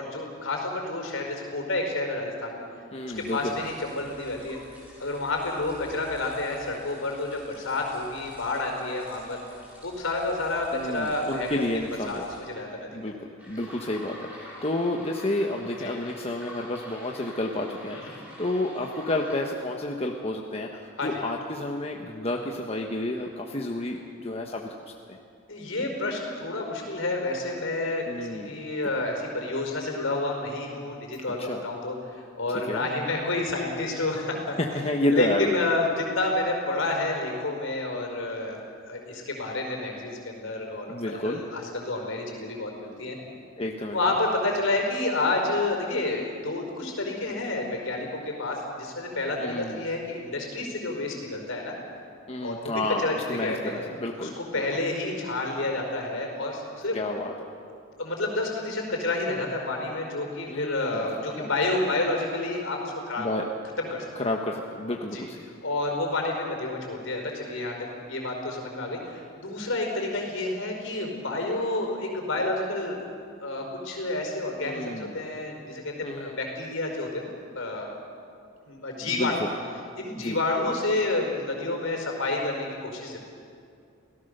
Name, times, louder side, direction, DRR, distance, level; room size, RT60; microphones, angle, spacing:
voice 1, 0.0-2.6 3.2-4.6 5.0-9.4 9.8-11.5 12.1-12.9 15.8-15.9 18.0-18.2 21.0-21.2 25.5-34.6 35.1-38.6 38.9-43.2 43.9-51.7 52.4-53.9 54.2-57.0 58.0-63.3 63.8-64.1 65.1-65.3 65.6-73.0 73.4-77.3 77.5-77.9 78.6-79.4 80.0-83.2, left 2 dB, 65° left, 2 dB, 4.8 m, -29 dB
voice 2, 2.9-3.7 10.7-12.2 12.9-13.1 13.5-25.2 28.1-28.5 31.4-31.6 32.7-32.9 34.6-35.5 40.9-41.4 43.6-44.0 49.4-49.8 52.3-54.7 56.9-57.3 60.5-61.5 63.2-63.4 64.2-65.4 74.6-75.2 76.0-76.4 79.0-79.5 80.1-80.4, left 1 dB, 30° left, 1 dB, 1.2 m, -30 dB
sound 1, 3.1-12.4 13.4-19.5, equal, 5° right, 7.3 m, -48 dB
28.5 x 17.5 x 6.7 m, 2.4 s
head